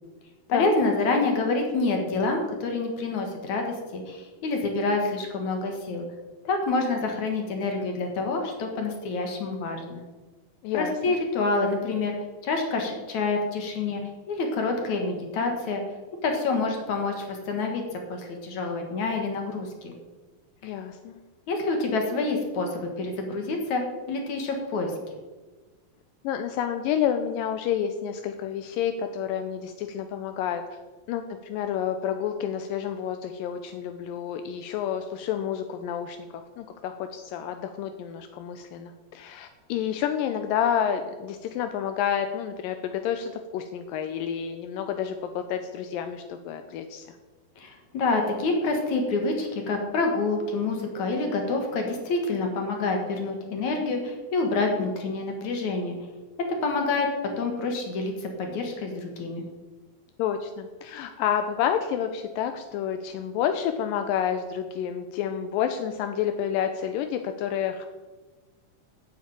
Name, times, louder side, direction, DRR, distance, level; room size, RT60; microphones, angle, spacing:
voice 1, 0.5-6.0 6.4-10.0 10.7-12.1 12.4-14.0 14.3-15.8 16.2-17.8 18.1-19.9 20.6-20.7 21.5-24.9 47.6-56.0 56.4-57.1 57.4-59.4, left 3 dB, 60° left, 3 dB, 2.9 m, -27 dB
voice 2, 10.6-11.2 20.6-21.2 26.2-30.6 31.1-47.2 60.2-67.9, left 9 dB, 80° left, 7 dB, 2.4 m, -29 dB
9.6 x 7.3 x 8.7 m, 1.2 s
omnidirectional pair, 4.0 m